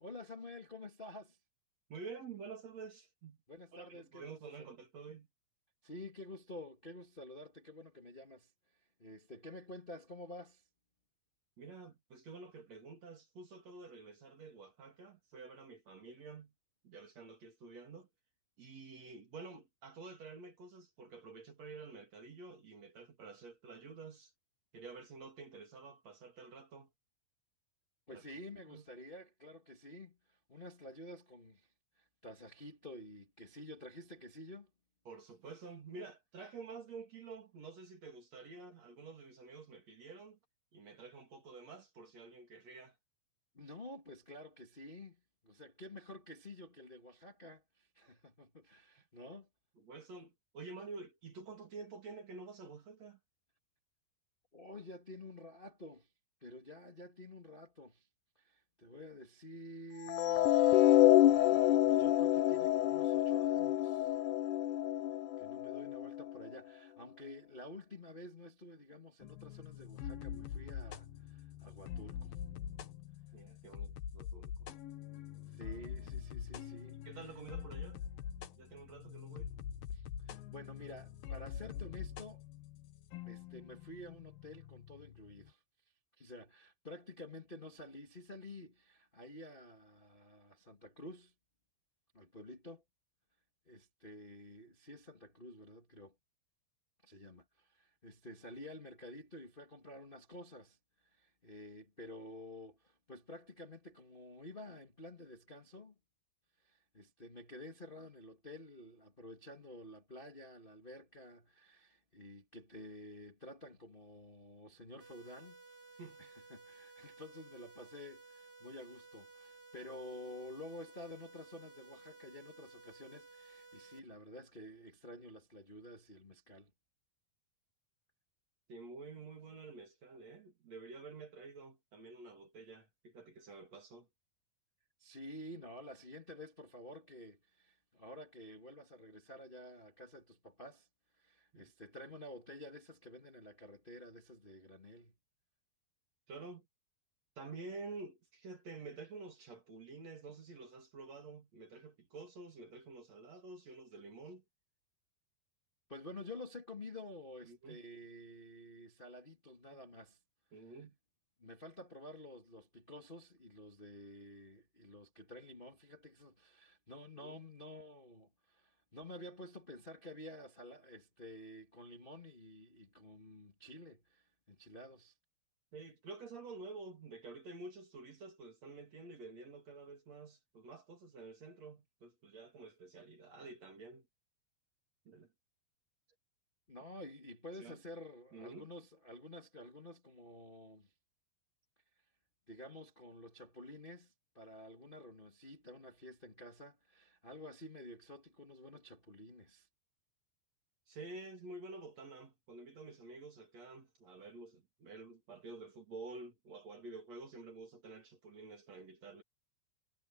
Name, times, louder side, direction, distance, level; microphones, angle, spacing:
voice 1, 0.0-1.4 3.5-4.7 5.8-8.5 9.0-10.6 28.1-31.7 32.0-34.7 38.5-38.6 43.5-49.5 54.5-56.1 56.4-58.1 58.3-60.7 61.8-64.2 65.4-72.4 75.5-77.0 78.6-78.7 79.9-82.4 83.2-85.6 86.2-91.3 92.1-92.8 93.6-96.1 97.0-100.8 101.1-105.9 106.6-115.7 116.2-126.7 135.0-140.9 141.2-145.2 155.9-160.2 160.6-160.7 161.4-175.1 186.7-190.9 192.5-199.7, left 1 dB, 20° left, 1.5 m, -51 dB
voice 2, 1.9-3.4 3.7-5.3 11.6-16.5 16.8-18.1 18.6-24.3 24.7-26.9 28.1-28.2 28.7-28.8 35.1-40.4 40.7-43.0 49.8-53.2 73.3-74.7 77.1-78.1 78.6-79.5 116.0-116.3 128.7-134.1 141.5-141.7 146.3-146.7 147.4-154.4 157.4-157.8 159.7-159.8 160.5-161.0 167.2-167.4 175.7-184.1 185.1-185.3 187.6-187.8 188.3-188.7 200.9-209.2, right 4 dB, 45° right, 3.8 m, -50 dB
sound 1, 60.1-66.3, left 14 dB, 85° left, 1.8 m, -28 dB
sound 2, 69.2-85.5, left 8 dB, 70° left, 3.0 m, -45 dB
sound 3, 115.0-124.0, right 3 dB, 20° right, 5.1 m, -57 dB
omnidirectional pair, 4.6 m